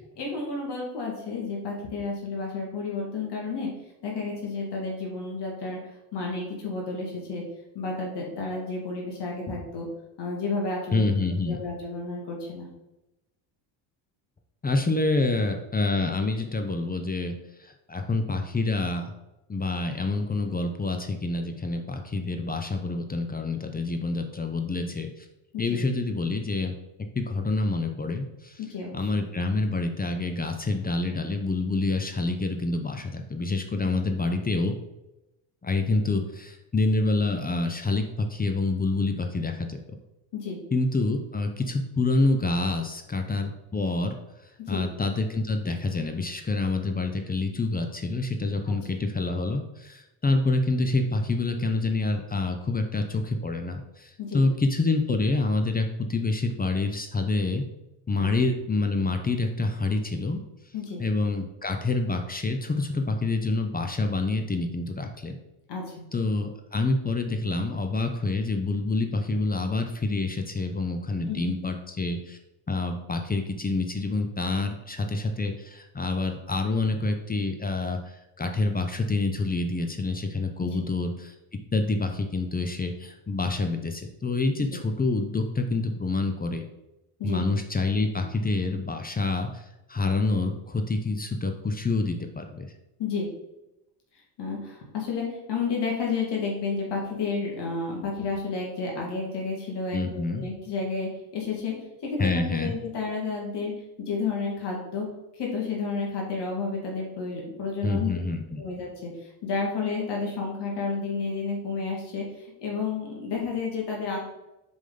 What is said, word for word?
এরকম কোনো গল্প আছে যে পাখিদের আসলে বাসার পরিবর্তন কারণে দেখা গেছে যে তাদের জীবনযাত্রার মানে কিছু বদল এসেছে বা তাদের তারা যে পরিবেশে আগে থাকতো, আ যেভাবে আচরণ হুম, করত হুম, হুম। সেভাবে আচরণ আর করছে না? আসলে আ আমি যেটা বলব যে এখন পাখিরা বা এমন কোনো গল্প আছে কিনা যেখানে পাখিদের বাসা পরিবর্তনের কারণে তাদের জীবনযাত্রা বদলেছে? এই জি, বিষয়ে যদি বলি যে একটি ঘটনা মনে পড়ে। জি আমার অবশ্যই। গ্রামের বাড়িতে আগে গাছের ডালে, ডালে বুলবুলি আর শালিকের কিন্তু বাসা থাকতো। বিশেষ করে আমাদের বাড়িতেও আগে কিন্তু দিনের বেলা আ শালিক পাখি এবং বুলবুলি পাখি দেখা যেত। জি, কিন্তু আ কিছু পুরানো গাছ কাটার পর আ জি, তাদের কিন্তু আর দেখা যায় না। বিশেষ করে আমাদের বাড়িতে একটা লিচু গাছ ছিল, সেটা যখন আচ্ছা, কেটে ফেলা হলো, তারপরে কিন্তু সেই পাখিগুলা কেন জানি আর আ খুব একটা চোখে পড়ে না। জি, তো কিছুদিন পরে আমাদের এক প্রতিবেশীর বাড়ির ছাদে মাড়ির মানে মাটির একটা হাঁড়ি ছিল জি, এবং কাঠের বাক্সে ছোট, ছোট পাখিদের জন্য বাসা বানিয়ে তিনি কিন্তু রাখলেন। আচ্ছা, তো আমি পরে দেখলাম অবাক হয়ে যে বুলবুলি পাখিগুলো আবার ফিরে এসেছে এবং ওখানে জি, ডিম পাড়ছে। আ পাখির কিচিরমিচির এবং তার সাথে, সাথে আবার আরো অনেক কয়েকটি আ কাঠের বাক্স তিনি ঝুলিয়ে দিয়েছিলেন। সেখানে জি, কবুতর ইত্যাদি পাখি কিন্তু এসে বাসা বেঁধেছে। তো এই যে জি, ছোট উদ্যোগটা কিন্তু প্রমাণ করে জি, মানুষ চাইলেই পাখিদের বাসা হারানোর ক্ষতি কিছুটা পুষিয়েও দিতে পারবে। জি। আ আসলে এমনটি দেখা যায় যে দেখবেন যে পাখিদের আ পাখিরা আসলে এক যে আগে এক জায়গায় ছিল, হুম, এখন হুম। অন্য একটি জায়গায় এসেছে। সেক্ষেত্রে হ্যাঁ, দেখা হ্যাঁ। যায় যে তারা তাদের যে ধরনের খাদ্য খেত, সে ধরনের খাদ্যের অভাবে তাদের প্রয়ো হুম, প্রজনন হুম, হুম, হুম। কমে যাচ্ছে। যার ফলে তাদের সংখ্যাটা আরো দিনে, দিনে কমে আসছে এবং দেখা যায় যে তাদের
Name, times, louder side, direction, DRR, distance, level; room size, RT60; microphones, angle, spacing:
voice 1, 0.2-3.7 4.0-5.8 6.1-7.4 7.7-9.9 10.2-11.1 11.5-12.7 25.5-25.8 28.6-29.1 36.0-36.1 40.3-40.6 44.6-44.9 48.7-48.8 54.2-54.4 58.2-58.3 60.7-61.0 65.7-66.0 71.3-71.5 80.6-80.7 84.7-84.8 87.2-87.4 93.0-93.3 94.4-101.7 102.0-103.7 104.0-105.1 105.3-108.1 108.6-114.2, left 4 dB, 55° left, -2 dB, 2.1 m, -31 dB
voice 2, 10.9-11.6 14.6-19.1 19.5-25.3 25.6-26.7 27.1-28.6 28.9-34.8 35.6-39.8 40.7-44.2 44.4-57.7 58.1-60.4 61.0-65.4 66.1-72.4 72.7-81.3 81.7-86.7 87.2-92.7 99.9-100.4 102.2-102.8 107.8-108.6, left 3 dB, 20° left, 5 dB, 0.7 m, -27 dB
5.2 x 5.0 x 3.9 m, 0.94 s
supercardioid pair, 75°, 47 cm